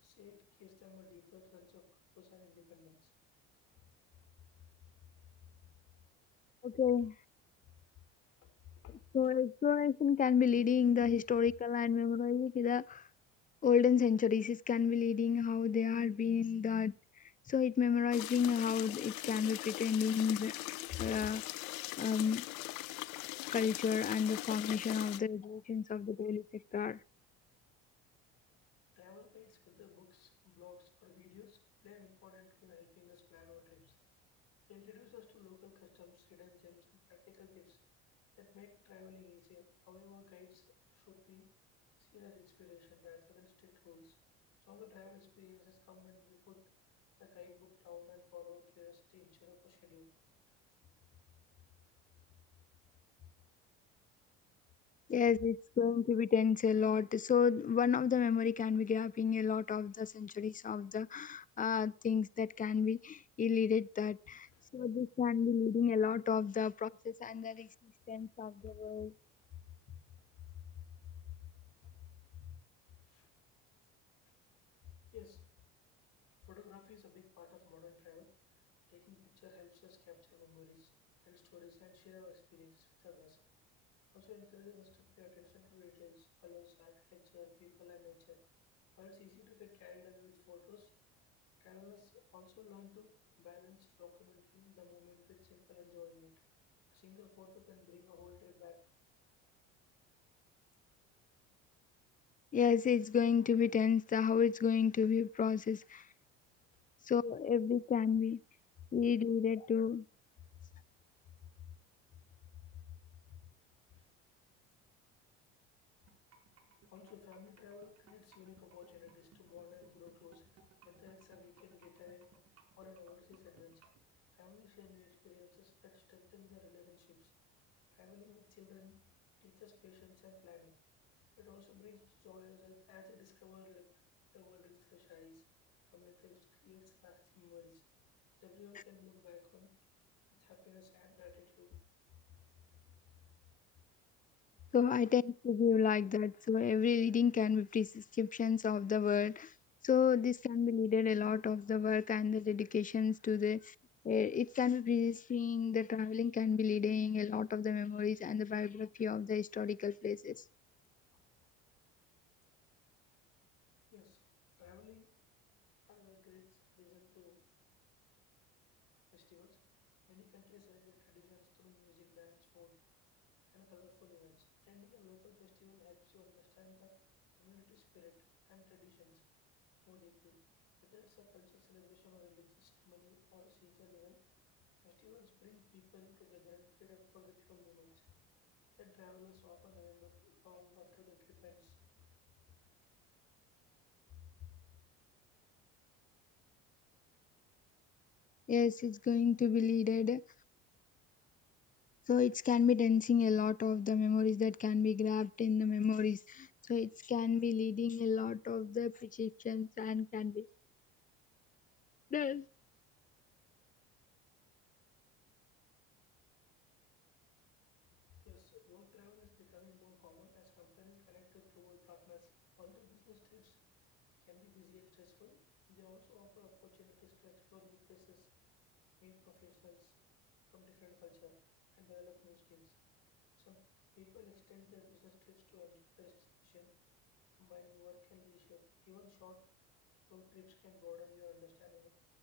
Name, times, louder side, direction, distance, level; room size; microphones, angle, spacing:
voice 1, 0.0-3.1 8.4-9.3 21.0-21.3 28.9-34.0 34.7-37.8 38.4-41.5 42.0-44.2 44.7-46.8 47.2-50.1 64.5-64.7 68.1-68.3 68.6-68.8 69.5-69.6 69.9-70.0 70.4-71.5 71.8-72.0 72.3-72.6 73.1-73.3 75.1-75.5 76.4-78.4 78.9-80.9 81.2-83.4 84.1-88.4 89.0-90.9 91.6-96.4 96.9-98.8 111.6-111.7 112.6-112.9 113.3-113.4 113.9-114.1 116.9-120.6 120.8-122.4 122.8-123.9 124.3-127.3 127.9-129.1 129.4-130.8 131.4-133.9 134.3-135.4 135.9-137.8 138.4-139.8 140.3-141.8 144.6-144.8 163.9-165.2 165.8-167.5 169.1-169.6 170.1-172.8 173.5-177.0 177.4-179.2 179.9-180.4 180.8-184.3 184.8-188.0 188.8-191.8 194.4-194.5 218.2-223.6 224.2-228.3 229.0-229.9 230.5-231.4 231.7-232.7 233.4-236.8 237.4-239.6 240.1-241.9, left 9 dB, 60° left, 4.9 m, -57 dB
voice 2, 6.6-7.1 9.1-13.1 13.6-16.9 17.5-20.6 21.0-21.4 22.0-22.4 23.5-26.4 26.7-27.0 55.1-64.5 64.7-67.7 68.1-69.1 102.5-106.1 107.0-108.4 108.9-110.0 144.7-149.5 149.8-153.7 154.0-160.3 198.5-200.2 202.1-210.5 212.1-212.4, left 7 dB, 25° left, 0.7 m, -31 dB
sound 1, 18.1-25.2, left 21 dB, 75° left, 0.8 m, -41 dB
sound 2, 116.1-124.0, right 6 dB, 55° right, 5.0 m, -64 dB
17.0 x 8.6 x 5.9 m
supercardioid pair, 100°, 29 cm